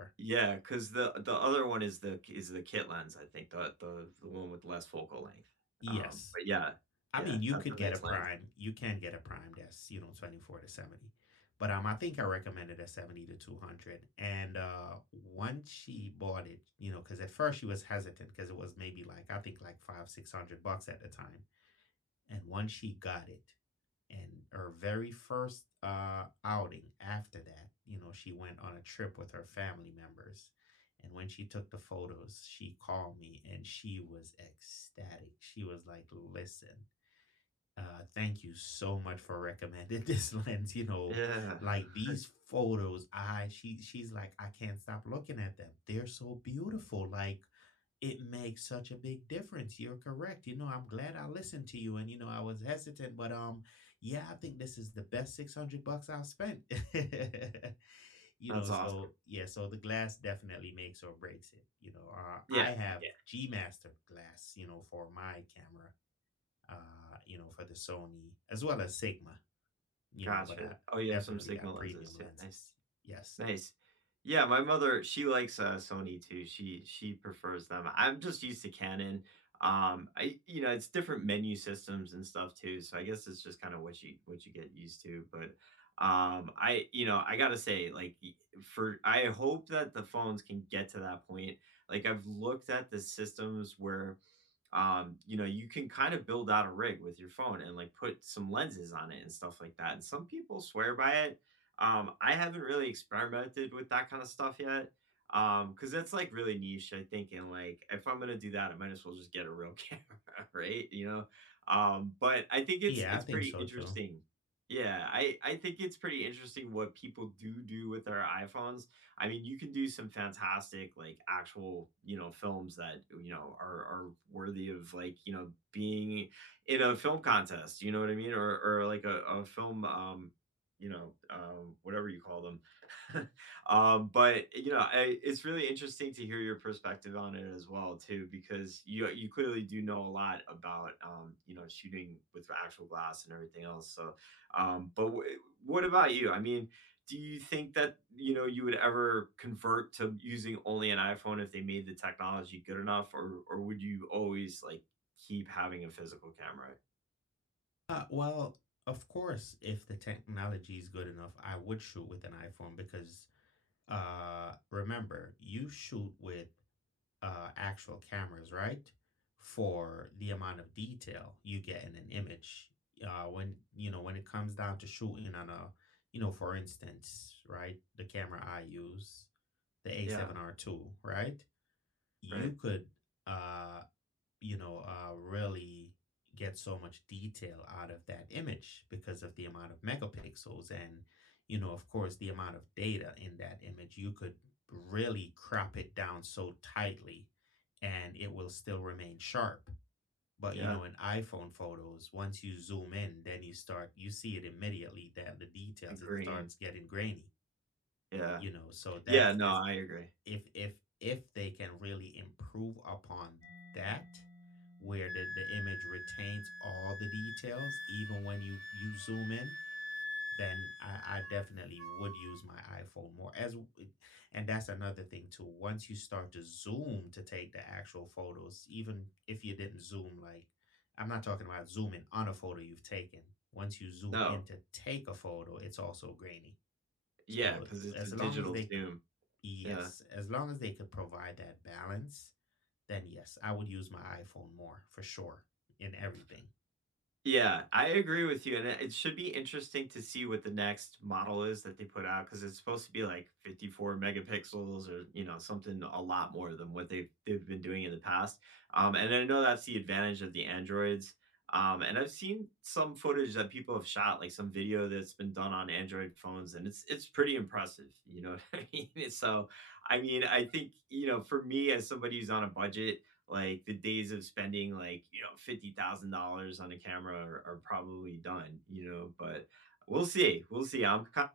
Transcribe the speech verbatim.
Yeah, because the the other one is the is the kit lens, I think, the the the one with less focal length. Um, Yes. but yeah, I yeah, mean, you that's could a get a nice lens. prime. You can get a prime that's, you know, twenty-four to seventy. But um, I think I recommended a seventy to two hundred. And uh, once she bought it, you know, because at first she was hesitant because it was maybe like, I think like five, six hundred bucks at the time. And once she got it, and her very first uh, outing after that, you know, she went on a trip with her family members. And when she took the photos, she called me and she was ecstatic. She was like, listen, uh, thank you so much for recommending this lens. You know, Yeah. like these photos, I she she's like, I can't stop looking at them. They're so beautiful. Like it makes such a big difference. You're correct. You know, I'm glad I listened to you. And you know, I was hesitant, but um, yeah, I think this is the best six hundred bucks I've spent. You know, That's awesome. so yeah, so the glass definitely makes or breaks it. You know, uh, I Yeah, have yeah. G Master glass, you know, for my camera, uh, you know, for the Sony as well as Sigma, you know, but I Gotcha. Oh, you have some definitely Sigma got lenses premium too. lenses. Nice. Yes. Nice. Yeah, my mother, she likes uh, Sony too. She she prefers them. I'm just used to Canon. Um, I you know, it's different menu systems and stuff too. So I guess it's just kind of what you what you get used to. But um, I you know, I gotta say, like y- for I hope that the phones can get to that point. Like I've looked at the systems where um, you know, you can kind of build out a rig with your phone and like put some lenses on it and stuff like that. And some people swear by it. Um, I haven't really experimented with that kind of stuff yet. Um, because that's like really niche, I think. And like if I'm gonna do that, I might as well just get a real camera, right? You know? Um, but I think it's Yeah, I it's think pretty so too. interesting. Yeah, I I think it's pretty interesting what people do do with their iPhones. I mean, you can do some fantastic, like, actual, you know, films that, you know, are are worthy of, like, you know, being in a film contest, you know what I mean? Or or like a a film, um, you know, um, whatever you call them. Um, but, you know, I it's really interesting to hear your perspective on it as well too, because you you clearly do know a lot about, um, you know, shooting with actual glass and everything else. So, um, but w what about you? I mean, do you think that, you know, you would ever convert to using only an iPhone if they made the technology good enough, or or would you always, like, keep having a physical camera? Uh, well, of course, if the technology is good enough, I would shoot with an iPhone because uh remember, you shoot with uh actual cameras, right? For the amount of detail you get in an image. Uh when you know when it comes down to shooting on a, you know, for instance, right, the camera I use, the A seven Yeah, R two, right? You right? could uh you know uh really get so much detail out of that image because of the amount of megapixels and, you know, of course, the amount of data in that image. You could really crop it down so tightly and it will still remain sharp. But you know, Yeah, in iPhone photos, once you zoom in, then you start you see it immediately that the details, it agreeing. starts getting grainy. Yeah. You know, so Yeah, that's no, that's I agree. if if if they can really improve upon that, where the, the image retains all the details, even when you you zoom in, then I, I definitely would use my iPhone more. As w- and that's another thing too. Once you start to zoom to take the actual photos, even if you didn't zoom, like I'm not talking about zooming on a photo you've taken. Once you zoom in No. to take a photo, it's also grainy. Yeah, So because it's a as long as digital they zoom. Yeah. yes, as long as they could provide that balance, then yes, I would use my iPhone more for sure in everything. Yeah, I agree with you, and it it should be interesting to see what the next model is that they put out because it's supposed to be like fifty-four megapixels or, you know, something a lot more than what they've they've been doing in the past. Um, and I know that's the advantage of the Androids. Um, and I've seen some footage that people have shot, like some video that's been done on Android phones, and it's it's pretty impressive. You know what I mean? So, I mean, I think, you know, for me as somebody who's on a budget, like the days of spending like, you know, fifty thousand dollars on a camera are, are probably done, you know, but we'll see. We'll see. I'm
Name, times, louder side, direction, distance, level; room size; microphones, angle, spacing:
voice 1, 0.2-5.3 5.9-6.7 7.2-8.2 41.1-41.6 42.1-42.2 58.5-58.9 62.5-62.7 70.3-72.5 73.4-73.7 74.2-85.5 86.0-91.5 91.9-94.1 94.7-101.3 101.8-104.9 105.3-110.0 110.3-112.9 113.3-114.2 114.7-118.8 119.2-130.3 130.8-132.6 132.9-142.2 142.5-154.8 155.2-156.7 180.1-180.3 182.3-182.5 200.6-200.8 205.9-206.5 208.1-208.4 209.1-210.1 234.1-234.4 237.3-239.0 239.6-239.9 247.2-261.1 261.5-273.0 273.3-281.2, right 4 dB, 60° right, 0.5 m, -36 dB
voice 2, 5.8-6.3 7.1-11.0 11.3-21.4 22.3-23.4 24.1-30.5 31.0-36.8 37.8-47.7 48.0-63.0 63.3-63.8 64.1-65.9 66.7-69.4 70.1-70.7 71.1-72.6 73.0-73.4 112.9-114.0 157.9-158.5 158.9-163.2 163.9-166.4 167.2-168.8 169.4-172.7 173.0-175.7 176.1-177.7 178.1-179.2 179.8-181.3 182.2-182.9 183.3-183.8 184.4-185.9 186.3-194.3 194.7-197.2 197.8-199.6 200.4-207.3 208.4-209.5 210.3-210.7 211.0-213.5 213.7-214.2 214.8-219.6 220.3-230.4 231.0-233.3 233.5-234.4 234.7-236.5 237.4-238.6 239.4-242.3 242.9-245.4 245.8-246.5, left 3 dB, 85° left, 0.5 m, -42 dB
Mallet percussion, 213.4-220.9, left 1 dB, 30° right, 0.8 m, -61 dB
Wind instrument woodwind instrument, 215.1-221.5 221.8-222.4, left 1 dB, ahead, 0.6 m, -44 dB
2.0 x 2.0 x 3.2 m
head